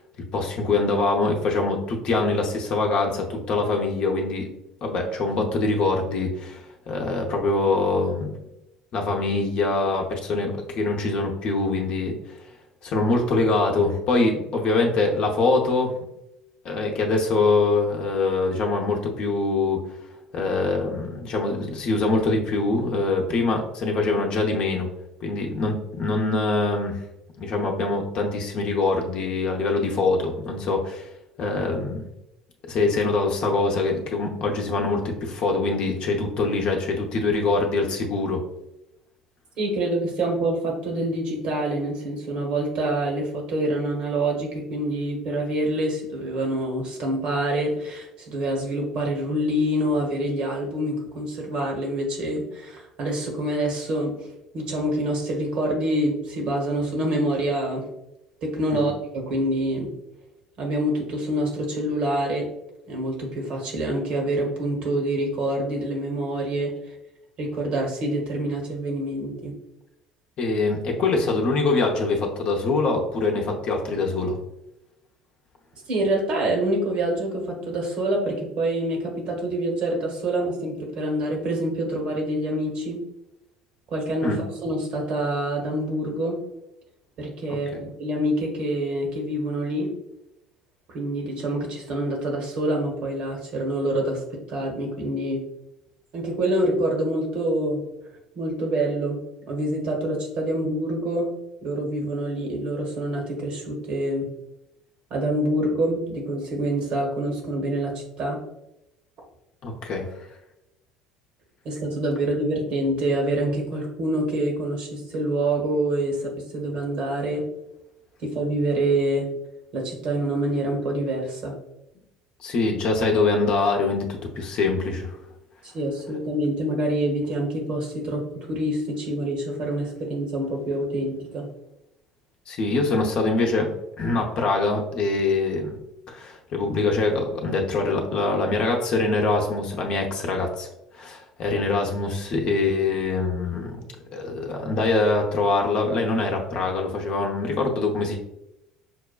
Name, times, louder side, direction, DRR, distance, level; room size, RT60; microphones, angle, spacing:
voice 1, 0.3-4.5 4.8-8.3 8.9-12.1 12.8-15.9 16.6-19.8 20.3-24.9 25.2-27.0 27.4-31.1 31.4-32.1 32.7-38.4 58.7-58.8 70.4-74.4 84.2-84.4 87.7-87.8 109.6-110.1 122.4-125.2 132.5-133.7 134.0-135.8 136.1-140.7 140.9-148.2, left 3 dB, 50° left, 1 dB, 0.7 m, -24 dB
voice 2, 39.6-54.3 54.5-57.8 58.4-59.9 60.6-62.5 62.9-66.7 67.4-69.5 75.9-83.0 83.9-86.4 87.2-89.9 90.9-95.4 96.1-97.8 98.4-99.2 99.5-101.3 101.6-104.3 105.1-108.4 111.6-117.4 118.2-119.3 119.7-121.5 125.6-128.2 128.5-131.5, right 1 dB, 50° right, 0 dB, 1.1 m, -26 dB
5.8 x 2.2 x 2.3 m, 0.88 s
figure-of-eight pair, 65°, 2 cm